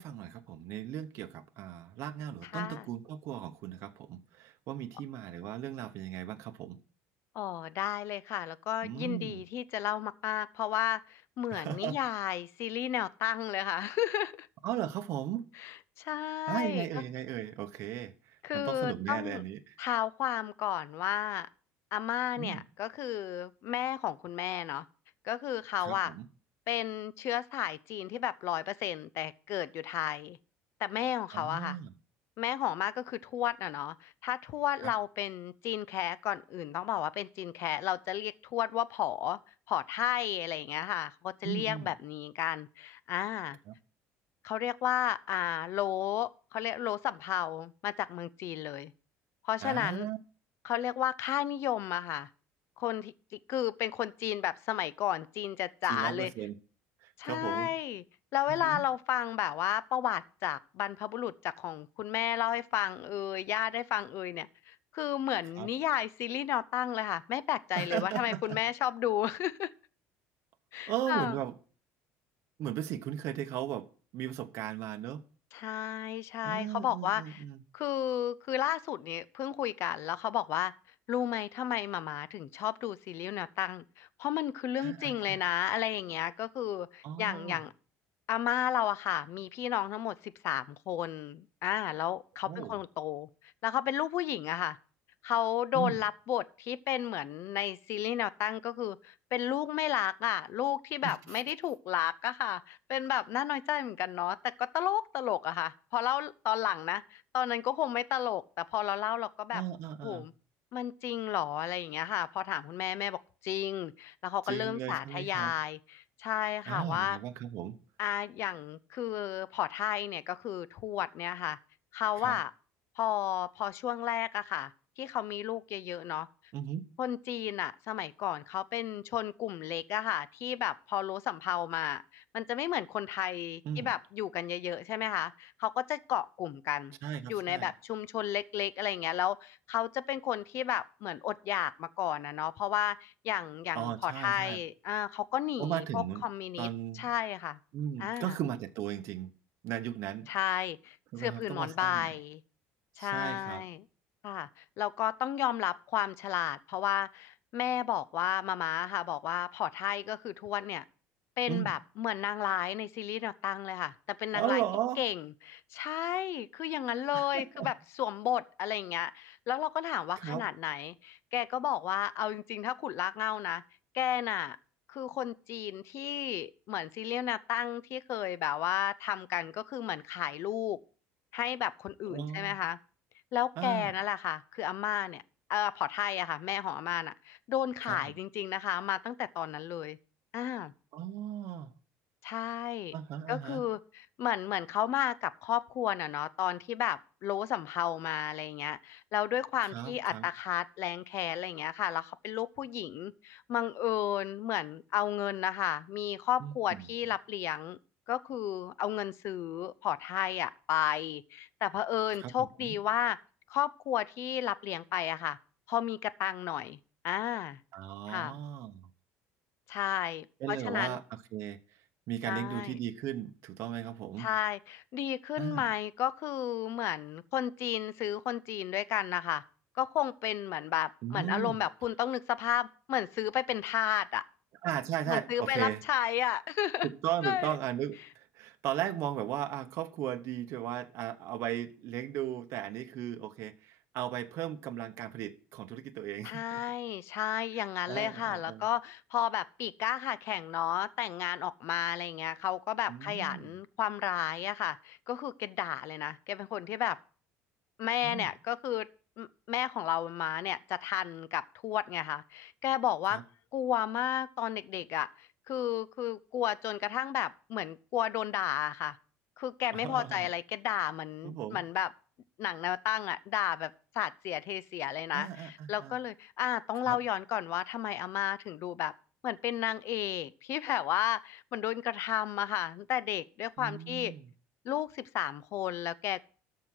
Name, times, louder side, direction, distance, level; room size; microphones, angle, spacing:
voice 1, 0.0-6.8 8.8-9.4 11.5-12.0 14.6-15.4 16.5-18.1 18.5-19.8 22.4-22.6 25.8-26.3 31.3-31.9 34.8-34.9 41.4-41.9 43.7-43.8 49.6-50.2 55.8-56.5 57.0-57.7 58.5-58.8 65.6-65.7 67.8-68.6 70.9-71.5 72.6-73.9 74.1-75.2 76.4-77.6 84.8-85.4 87.0-87.6 92.5-92.8 95.7-96.0 101.0-101.4 109.5-110.3 114.5-115.5 116.7-117.8 122.2-122.4 126.5-126.8 133.7-133.9 137.0-137.7 143.7-144.6 145.6-146.2 146.6-147.1 147.7-149.3 149.6-150.3 151.1-152.1 153.0-153.6 161.5-161.7 164.3-165.0 167.1-167.7 170.2-170.4 182.1-182.5 183.6-183.9 187.9-188.0 190.9-191.7 192.9-193.6 199.7-200.3 206.4-206.9 212.2-212.3 212.6-212.8 217.7-218.9 220.4-221.6 222.1-224.3 225.4-225.6 231.0-231.6 234.6-235.8 236.8-246.6 247.5-248.6 252.9-253.6 258.0-258.3 263.1-263.2 269.7-270.2 271.2-271.6 275.1-275.9 276.8-277.0 283.6-284.2, right 12 dB, 55° right, 0.8 m, -37 dB
voice 2, 2.4-2.9 7.4-14.5 15.6-16.9 18.4-19.4 19.8-21.5 21.9-24.8 25.2-26.1 26.7-30.4 30.8-31.8 32.4-39.4 39.7-43.6 44.4-48.9 49.4-50.1 50.6-52.3 52.8-53.1 53.5-56.3 57.2-58.0 58.3-69.7 70.7-71.4 75.5-77.4 77.7-80.7 81.1-87.7 88.3-93.3 93.6-94.8 95.2-109.6 110.0-110.3 110.7-117.2 118.0-121.6 121.9-122.5 123.0-124.7 125.0-126.3 127.0-136.9 137.3-146.7 146.9-147.6 148.0-148.3 150.3-152.4 153.0-153.8 154.2-154.5 154.8-160.8 161.4-164.6 165.0-173.6 173.9-174.6 174.9-180.8 181.3-182.8 183.3-185.2 185.5-190.0 190.3-190.7 192.2-192.9 193.3-207.8 208.1-213.2 213.5-215.4 215.7-216.8 217.0-217.6 218.1-218.4 219.7-221.0 222.3-222.7 224.2-229.4 229.8-234.2 235.1-236.9 237.2-237.5 246.2-257.0 257.8-258.9 259.2-263.2 263.5-269.0 269.4-271.9 272.4-278.9 279.2-284.1 284.6-286.2, left 12 dB, 55° left, 0.5 m, -33 dB
13.5 x 4.8 x 7.5 m
cardioid pair, 155°, 6 cm